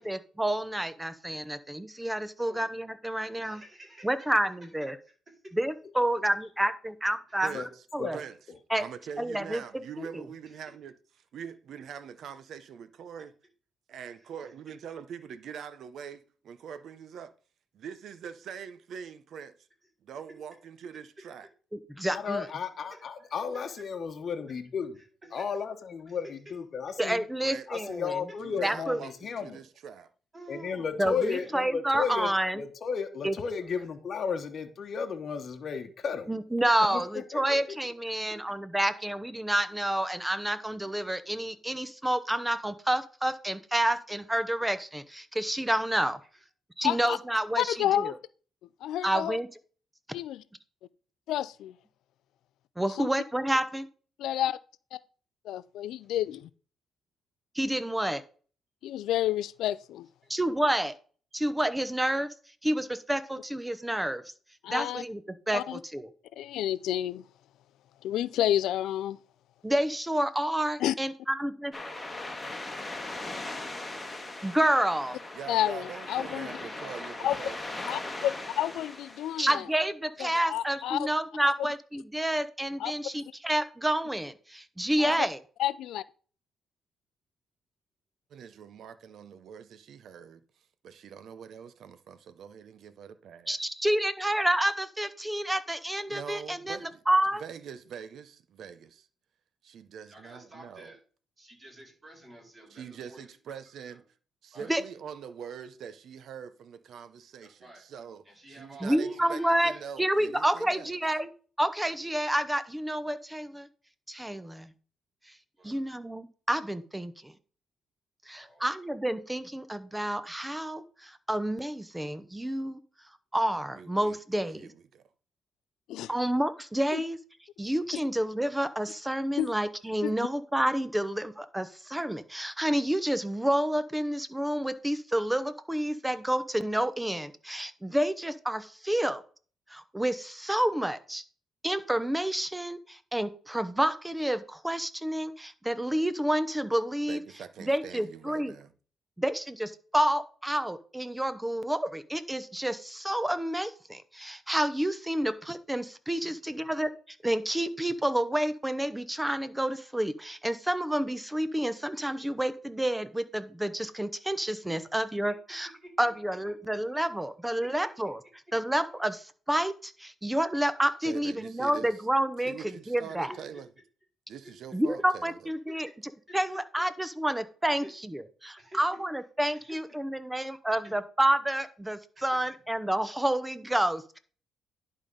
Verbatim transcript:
this whole night not saying nothing. You see how this fool got me acting right now? What time is this? This fool got me acting outside the toilet. I'm gonna tell you now. You remember we've been having your, we've been having a conversation with Corey, and Corey, we've been telling people to get out of the way when Corey brings this up. This is the same thing, Prince. Don't walk into this track. I I, I, I, all I said was what did he do? All I said was what did he do? Because I said, listen, I see all three of them was him. This trap. And then Latoya, the replays are on. Latoya, Latoya giving them flowers, and then three other ones is ready to cut them. No, Latoya came in on the back end. We do not know, and I'm not going to deliver any any smoke. I'm not going to puff, puff, and pass in her direction because she don't know. She I, knows I, not what I she do. I, heard I went. She was, trust me. Well, who? What? What happened? Flat out stuff, but he didn't. He didn't what? He was very respectful. To what? To what? His nerves? He was respectful to his nerves. That's I what he was respectful to. Anything. The replays are on. They sure are. And I'm just... Girl. Sarah, I wouldn't, I wouldn't, I wouldn't be doing that. I gave the pass of she knows not what she did, and then she kept going. G A. Acting like is remarking on the words that she heard, but she don't know where that was coming from. So go ahead and give her the pass. She didn't hear the other fifteen at the end of no, it, and then the pause. Vegas, Vegas, Vegas. She does not know. That. She just expressing herself. She just expressing simply the, on the words that she heard from the conversation. Right. So she's not you know what? Know Here we go. Okay, else. G A. Okay, G A. I got. You know what, Taylor? Taylor. You know, I've been thinking. I have been thinking about how amazing you are most days. On most days, you can deliver a sermon like can't nobody deliver a sermon. Honey, you just roll up in this room with these soliloquies that go to no end. They just are filled with so much information and provocative questioning that leads one to believe they should right they should just fall out in your glory. It is just so amazing how you seem to put them speeches together and keep people awake when they be trying to go to sleep. And some of them be sleepy, and sometimes you wake the dead with the, the just contentiousness of your of your the level, the levels, the level of spite. Your level. I didn't Taylor, even know that grown men could give that. Taylor. This is your fault, you know Taylor. What you did, Taylor? I just want to thank you. I want to thank you in the name of the Father, the Son, and the Holy Ghost.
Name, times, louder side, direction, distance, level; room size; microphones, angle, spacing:
voice 1, 0.0-3.6 4.0-4.9 5.6-7.5 7.9-8.2 8.7-8.8 9.2-9.6 10.0-10.1 22.0-22.4 27.0-28.3 28.6-29.0 31.0-32.6 33.2-33.4 36.3-46.2 46.8-48.1 49.0-49.5 52.8-53.9 57.5-58.2 60.3-60.9 61.3-62.3 62.6-64.2 64.7-65.2 65.5-66.1 69.6-71.7 74.4-75.2 79.4-85.4 93.5-97.4 104.7-104.8 108.8-109.7 110.0-111.3 111.6-113.7 114.1-114.7 115.6-117.3 118.3-122.8 123.3-124.7 126.1-127.2 127.6-139.2 139.7-141.2 141.6-147.2 147.6-148.5 149.2-165.7 166.0-168.2 168.5-173.3 174.7-175.9 176.3-184.2, right 1 dB, 10° right, 0.8 m, -29 dB
voice 2, 3.4-4.4 5.0-5.6 7.3-7.5 10.5-10.6 14.1-14.3 22.2-22.5 22.9-23.8 24.5-24.6 24.9-25.5 26.1-26.5 27.8-28.0 28.3-28.4 28.9-29.1 30.3-31.0 31.2-31.6 32.4-32.5 33.6-33.9 38.1-38.4 46.2-46.3 56.0-56.4 60.2-60.3 100.1-101.0 101.4-103.6 103.9-104.0 104.5-104.7 107.4-107.8 108.2-109.8 115.6-115.9 118.3-118.7 156.2-156.7 165.8-165.9 166.4-166.8 167.6-167.9 172.6-172.7 173.3-173.4 174.4-174.5 176.3-176.6 177.7-177.9 178.6-179.0 179.5-180.0 180.8-180.9 182.1-182.5, right 1 dB, 25° right, 4.3 m, -51 dB
voice 3, 7.4-7.8 8.1-8.4 8.8-10.9 11.3-13.3 13.9-17.3 17.7-19.6 20.0-21.5 27.4-27.7 28.4-30.1 75.3-77.6 88.3-90.4 90.8-93.6 96.1-97.0 97.4-99.1 99.6-100.9 102.7-104.0 104.4-108.2 108.5-110.9 123.7-124.2 124.5-125.0 147.1-148.7 171.0-171.9 172.4-173.7 174.3-175.4, right 7 dB, 65° right, 0.7 m, -43 dB
voice 4, 22.1-25.0 25.3-27.2 27.7-29.6 30.5-36.3 36.9-37.6, left 6 dB, 50° left, 1.0 m, -34 dB
voice 5, 46.8-47.2 47.6-48.2 48.8-49.4 50.1-50.4 51.3-51.7 53.0-53.1 54.2-54.6 55.5-56.5 58.8-60.1 64.6-65.0 65.5-65.8 66.4-67.2 68.0-69.2 70.8-70.9 75.5-76.6 77.2-77.4 77.9-79.6 80.2-81.1 81.6-81.7 82.8-82.9 85.0-85.1 85.6-86.0 125.9-126.1 126.9-127.0 127.9-128.0 129.4-129.5 130.0-130.1, left 12 dB, 85° left, 0.3 m, -30 dB
sound 1, 71.7-79.6, left 2 dB, 15° left, 1.4 m, -39 dB
10.5 x 3.7 x 5.2 m
cardioid pair, 90°, 0 cm